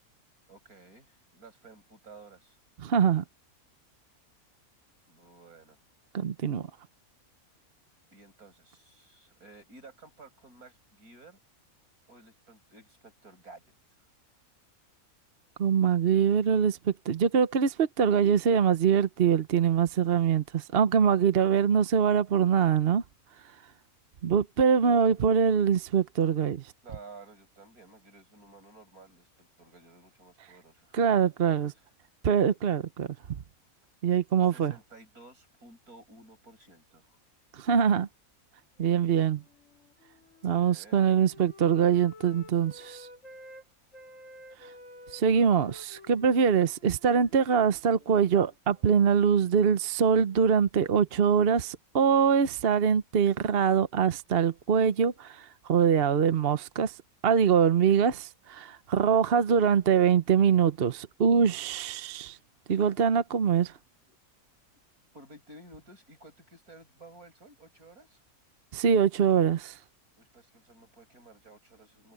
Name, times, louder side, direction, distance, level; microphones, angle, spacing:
voice 1, 0.5-2.6 5.1-5.8 8.1-11.4 12.1-13.7 26.8-31.9 34.4-37.2 40.4-41.2 64.1-64.2 64.7-64.8 65.1-68.2 70.2-72.1, right 3 dB, 80° right, 8.2 m, -53 dB
voice 2, 2.8-3.2 6.1-6.7 15.6-23.0 24.2-26.6 30.9-31.7 32.2-33.1 34.0-34.7 37.6-38.1 38.8-39.4 40.4-43.1 45.1-55.4 55.7-56.9 57.2-62.4 62.7-63.7 68.7-69.7, right 7 dB, 50° right, 0.9 m, -23 dB
Wind instrument woodwind instrument, 38.7-43.6 43.9-49.2, left 2 dB, 60° left, 6.0 m, -52 dB
omnidirectional pair, 1.5 m